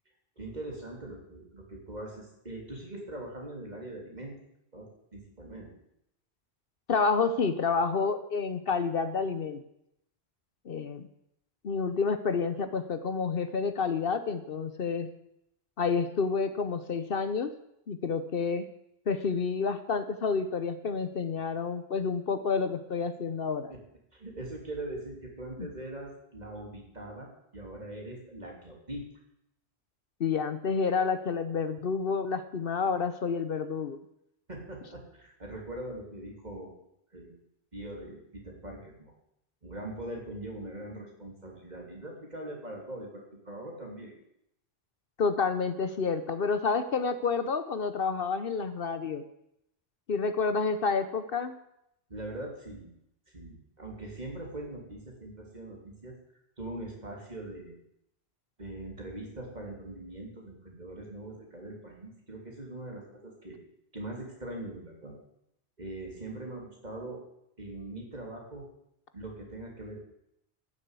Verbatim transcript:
Qué interesante lo que, lo que tú haces. Eh, tú sigues trabajando en el área de alimentos, ¿verdad? Principalmente. Trabajo, sí, trabajo en calidad de alimentos. Eh, Mi última experiencia pues fue como jefe de calidad, entonces ahí estuve como seis años y creo que recibí bastantes auditorías que me enseñaron pues un poco de lo que estoy haciendo ahora. Eso quiere decir que tú antes eras la auditada y ahora eres la que audita. Si antes era la que el verdugo lastimaba, ahora soy el verdugo. Recuerda lo que dijo el tío de Peter Parker, ¿no? Un gran poder conlleva una gran responsabilidad y es aplicable para todo y para tu trabajo también. Totalmente cierto. Pero ¿sabes qué me acuerdo cuando trabajabas en la radio? ¿Sí recuerdas esa época? La verdad, sí, sí. Aunque siempre fue noticias, siempre ha sido noticias, tuve un espacio de, de entrevistas para emprendimientos, de emprendedores nuevos de cada el país y creo que esa es una de las cosas que, que más extraño, en verdad. Eh, siempre me ha gustado en mi trabajo lo que tenga que ver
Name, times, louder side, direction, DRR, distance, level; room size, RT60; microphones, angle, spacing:
voice 1, 0.4-4.4 4.7-5.7 23.7-23.8 24.2-29.1 34.5-36.7 37.1-37.3 37.7-39.1 39.6-44.1 52.1-52.9 53.3-56.2 56.6-57.7 58.6-63.6 63.9-65.1 65.8-67.2 67.6-68.6 69.1-70.0, right 1 dB, 40° right, 0 dB, 3.4 m, -41 dB
voice 2, 6.9-9.6 10.7-11.0 11.6-15.1 15.8-17.5 17.9-18.7 19.1-23.7 25.6-25.7 30.2-34.0 45.2-49.2 50.1-51.5, left 5 dB, 60° left, 11 dB, 1.0 m, -29 dB
14.5 x 7.2 x 8.4 m, 0.80 s
omnidirectional pair, 1.1 m